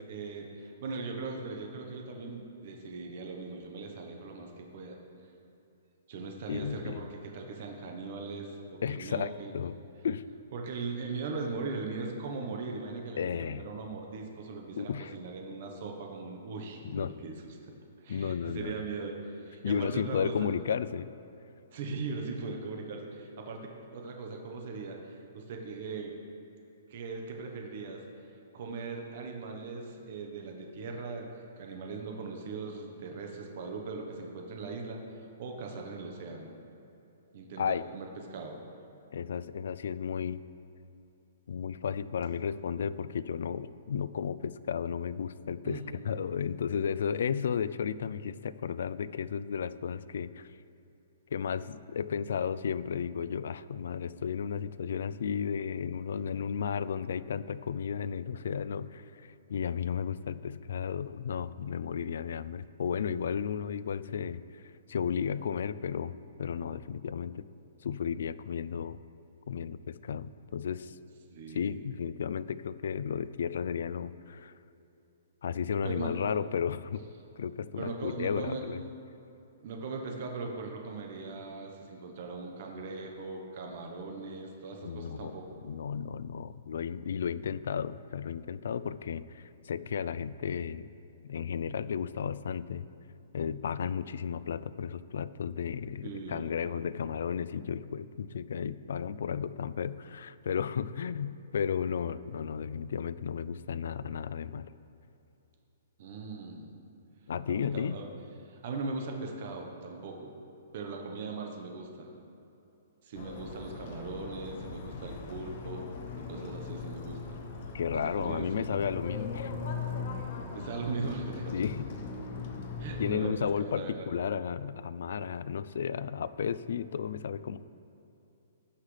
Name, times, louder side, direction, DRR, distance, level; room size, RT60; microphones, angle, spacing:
voice 1, 0.1-5.0 6.1-9.5 10.5-20.5 21.7-26.1 26.9-28.0 28.5-36.5 37.3-38.6 45.6-45.8 71.3-71.8 75.8-76.1 77.8-78.6 79.6-85.4 96.0-96.5 106.0-106.7 107.5-108.1 108.4-110.3 110.7-112.1 113.0-115.8 116.1-117.4 117.9-118.8 120.5-121.6 122.8-124.1, right 4 dB, 45° right, 2 dB, 1.0 m, -39 dB
voice 2, 6.5-7.0 8.8-9.8 10.0-10.2 13.2-13.7 14.8-15.1 16.8-17.1 18.1-18.8 19.6-21.1 37.6-37.8 39.1-40.4 41.5-50.5 51.3-64.4 64.9-67.4 67.8-69.0 69.5-71.0 71.5-74.5 75.4-77.0 77.4-78.9 84.8-85.4 85.6-90.9 91.2-92.9 93.3-104.6 107.3-108.0 117.7-119.6 121.5-121.9 123.0-127.6, left 7 dB, 70° left, 16 dB, 0.3 m, -33 dB
Ambience City Valencia, 113.1-123.1, left 4 dB, 40° left, 1.0 m, -39 dB
17.0 x 5.7 x 3.3 m, 2.9 s
hypercardioid pair, 170°, 0 cm